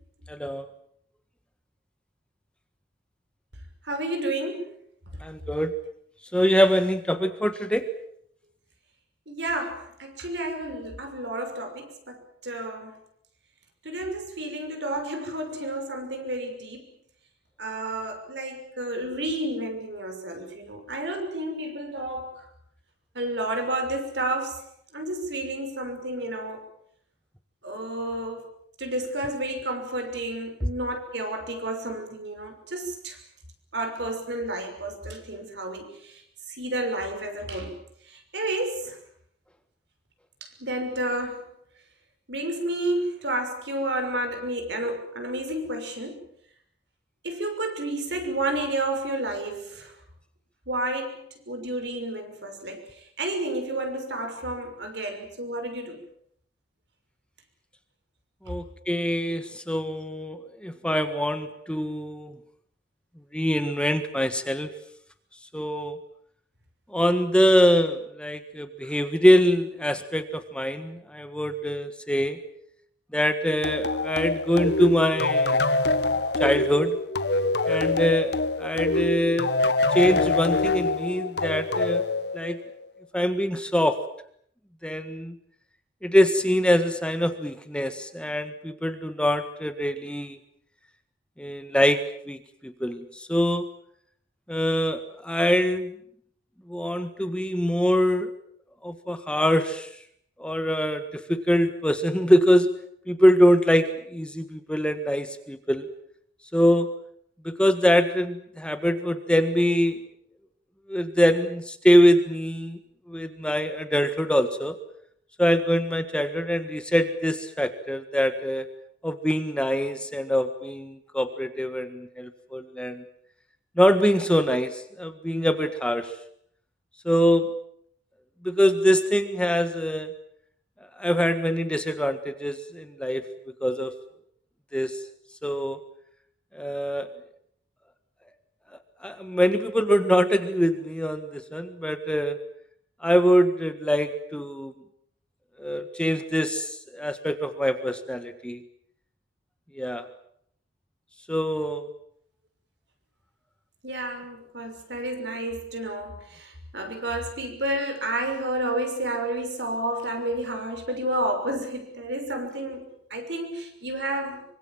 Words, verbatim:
Hello, How are you doing? I'm good. So, you have any topic for today? Yeah, actually, I have a, I have a lot of topics, but uh, today I'm just feeling to talk about you know something very deep, uh, like uh, reinventing yourself. You know, I don't think people talk a lot about this stuff. I'm just feeling something, you know, uh, to discuss very comforting, not chaotic or something, you know, just our personal life, personal things, how we see the life as a whole. Anyways, that uh, brings me to ask you an, an, an amazing question. If you could reset one area of your life, what would you reinvent first? Like anything, if you want to start from again, so what would you do? Okay, so if I want to reinvent myself, so on the like uh, behavioral aspect of mine, I would uh, say that uh, I'd go into my childhood and uh, I'd uh, change one thing in me that, uh, like, if I'm being soft, then it is seen as a sign of weakness, and people do not uh, really uh, like weak people. So, uh, I want to be more of a harsh or a difficult person because people don't like easy people and nice people. So, because that uh, habit would then be would then stay with me with my adulthood also. So I go in my childhood and reset this factor that uh, of being nice and of being cooperative and helpful and not being so nice, uh, being a bit harsh. So, because this thing has, uh, I've had many disadvantages in life because of this. So, uh, uh, many people would not agree with me on this one, but uh, I would uh, like to uh, change this aspect of my personality. Yeah. So, Yeah, of course, that is nice to know. Uh, because people I heard always say I'm very soft, I'm very harsh, but you are opposite. That is something I think you have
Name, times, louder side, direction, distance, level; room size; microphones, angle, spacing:
voice 1, 0.3-0.7 5.2-5.8 6.3-7.9 58.4-62.3 63.3-64.7 65.5-66.0 66.9-72.4 73.1-75.6 76.4-77.0 77.7-79.5 79.9-82.0 82.3-82.6 83.1-84.0 84.8-85.4 86.0-90.4 91.4-92.4 92.6-93.7 94.5-95.9 96.7-98.3 98.8-99.9 100.4-102.7 103.1-105.9 106.5-106.9 107.4-110.0 110.9-112.8 113.1-114.8 115.4-118.7 119.0-123.0 123.8-126.1 127.0-127.5 128.4-130.1 131.0-133.9 134.7-135.0 135.4-135.8 136.5-137.1 139.0-142.4 143.0-144.7 145.6-148.6 149.7-150.1 151.3-151.9, equal, 5° left, 1.6 m, -24 dB
voice 2, 3.8-4.7 9.3-12.9 13.8-17.0 17.6-22.4 23.1-24.6 24.9-26.6 27.6-28.5 28.8-33.2 33.7-36.2 36.5-37.8 38.1-39.0 40.4-41.5 42.3-46.2 47.2-49.9 50.7-51.2 51.5-52.8 53.2-56.1 68.8-68.9 153.8-164.4, right 1 dB, 70° right, 6.1 m, -31 dB
sound 1, 73.6-82.9, left 2 dB, 60° left, 1.2 m, -25 dB
25.0 x 25.0 x 7.6 m
head